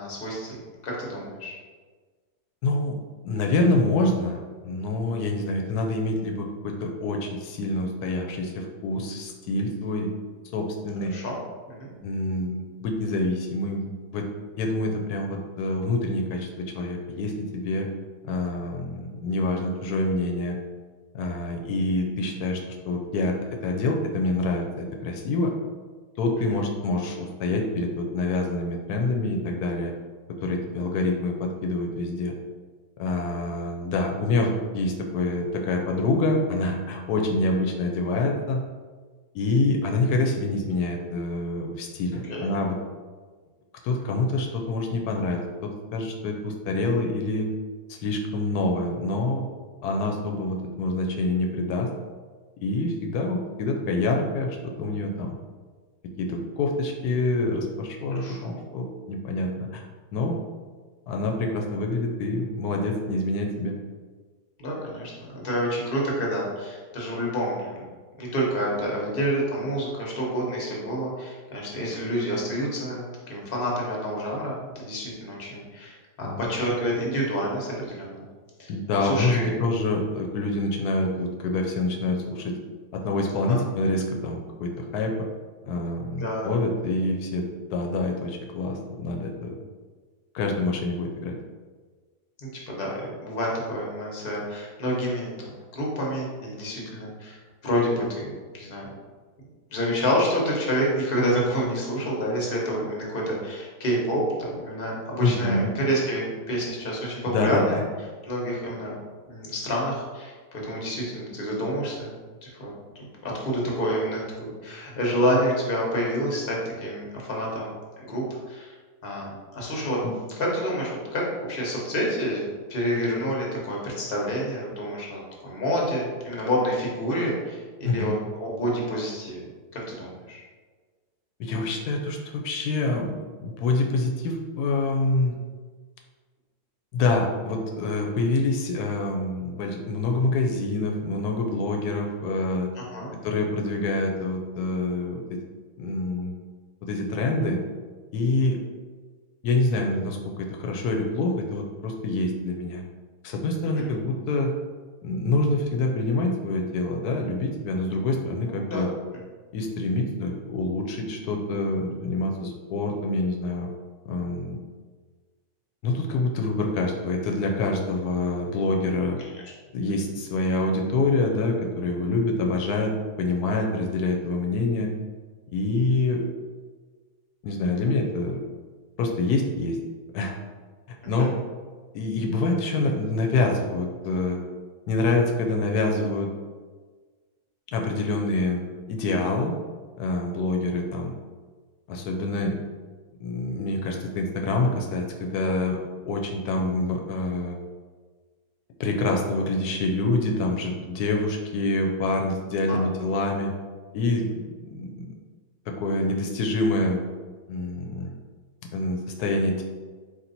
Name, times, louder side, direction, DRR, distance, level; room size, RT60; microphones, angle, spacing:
voice 1, 0.0-1.5 11.1-11.4 11.7-11.9 42.3-42.5 44.1-44.2 58.1-58.6 64.6-67.8 68.2-78.2 78.6-79.5 83.5-83.6 86.2-86.5 92.4-95.3 95.7-97.4 97.6-98.9 99.7-107.8 108.3-108.9 109.3-112.7 112.9-117.7 118.0-118.7 119.0-120.0 120.4-121.2 121.5-129.4 129.9-130.4 142.9-143.1 153.8-153.9 158.5-158.9 181.2-181.3 202.7-202.8, equal, 40° left, -3 dB, 1.1 m, -28 dB
voice 2, 2.6-3.0 3.2-10.1 10.5-11.1 12.0-14.2 14.6-17.9 18.2-20.6 21.1-23.3 23.6-25.5 26.2-29.9 30.4-32.3 33.0-38.6 39.3-42.8 43.8-47.5 47.9-49.4 49.8-51.9 52.6-55.3 56.2-59.8 60.1-60.4 61.1-63.7 76.2-76.4 78.7-82.5 82.9-85.1 85.6-87.4 87.7-89.6 90.3-91.4 105.2-105.7 107.3-107.8 120.0-120.1 127.8-128.2 131.4-135.3 136.9-142.7 143.2-145.4 145.8-146.3 146.8-147.6 148.1-148.6 149.4-152.8 153.2-154.5 155.0-158.9 159.5-163.7 164.0-164.6 165.8-169.2 169.7-172.9 173.2-174.9 175.5-176.2 177.4-178.4 179.0-179.8 180.1-180.3 180.9-181.3 181.9-184.4 184.9-186.3 187.7-188.6 188.9-189.5 190.0-191.1 191.9-192.6 193.2-195.8 196.1-197.6 198.8-203.5 203.9-205.1 205.7-207.0 207.5-208.1 208.7-209.6, left 2 dB, 85° left, 2 dB, 1.1 m, -26 dB
4.3 x 2.8 x 4.0 m, 1.4 s
omnidirectional pair, 1.6 m